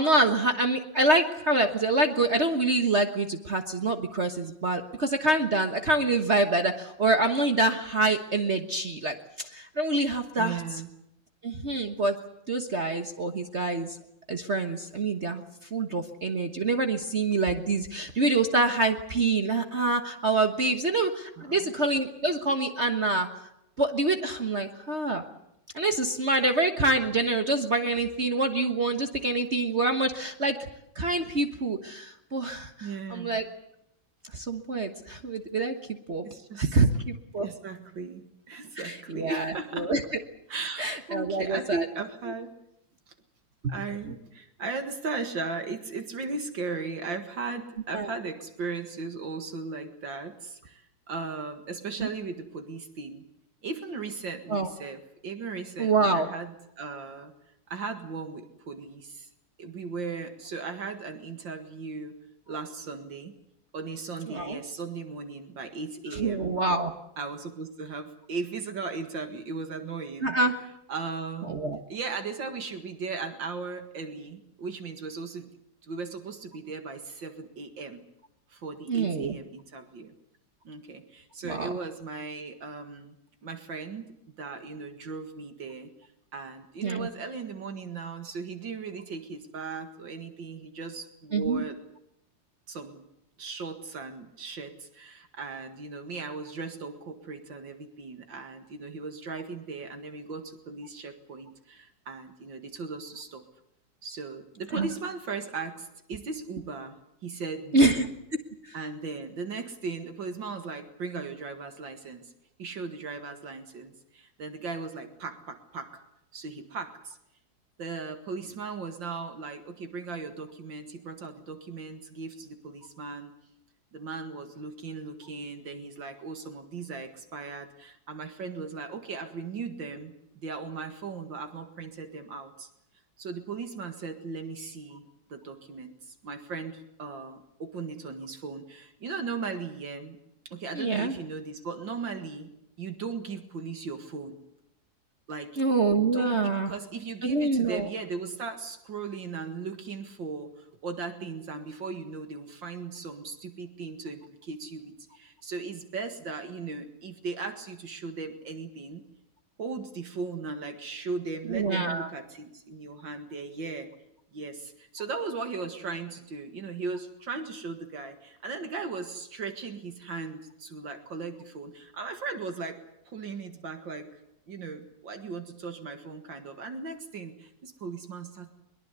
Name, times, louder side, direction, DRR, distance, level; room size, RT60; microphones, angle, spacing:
voice 1, 0.0-10.6 11.4-12.2 12.5-14.0 14.3-15.4 15.7-23.3 23.8-25.2 25.7-30.6 30.9-33.4 34.3-35.7 36.1-36.2 36.6-37.5 38.8-40.0 40.8-41.9 43.6-43.7 47.9-48.1 52.0-52.1 54.5-54.7 55.8-56.3 64.3-64.6 66.1-66.9 70.2-70.5 71.5-71.8 78.9-79.4 81.4-81.7 86.8-87.1 91.3-91.6 104.7-104.9 107.7-108.1 140.7-141.1 145.6-146.7 147.2-147.9 161.5-162.1, right 2 dB, 40° right, 6 dB, 1.5 m, -26 dB
voice 2, 10.4-10.9 21.4-21.7 32.8-33.4 36.2-37.0 37.4-39.9 40.5-42.5 43.1-43.2 43.7-53.2 53.6-57.3 57.7-59.3 59.6-62.2 62.5-63.4 63.7-66.6 67.2-75.5 75.8-78.0 78.5-80.2 80.6-83.2 83.4-84.1 84.4-85.9 86.3-91.8 92.7-93.1 93.4-103.4 104.0-108.0 108.7-112.3 112.6-116.0 116.3-117.2 117.8-123.3 123.9-132.7 133.2-135.0 135.3-140.2 140.5-142.5 142.8-144.4 145.3-145.5 146.1-159.0 159.6-163.9 164.3-172.8 173.1-174.1 174.5-178.5, right 4 dB, 75° right, 7 dB, 2.5 m, -37 dB
22.5 x 22.5 x 8.2 m, 0.81 s
omnidirectional pair, 2.1 m